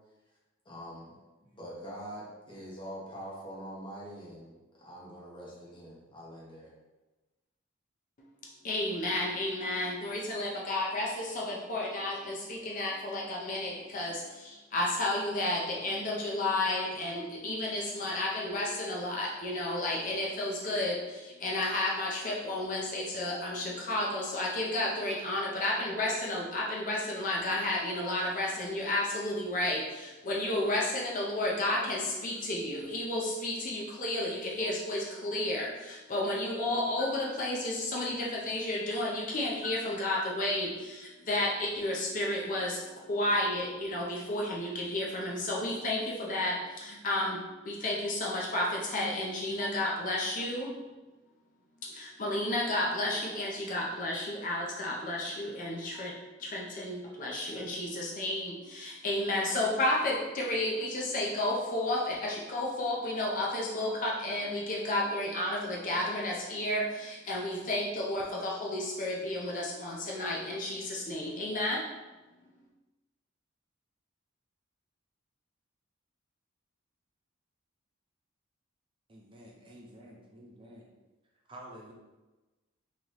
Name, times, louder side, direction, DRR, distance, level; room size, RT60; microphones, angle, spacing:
voice 1, 0.6-1.1 1.4-6.7, equal, 25° left, -5 dB, 1.0 m, -44 dB
voice 2, 8.6-47.4 47.6-50.7 51.9-71.9, left 1 dB, 40° left, -3 dB, 0.6 m, -32 dB
voice 3, 79.1-80.9 81.5-81.9, right 1 dB, 25° right, -2 dB, 0.5 m, -50 dB
3.9 x 3.1 x 3.0 m, 1.1 s
head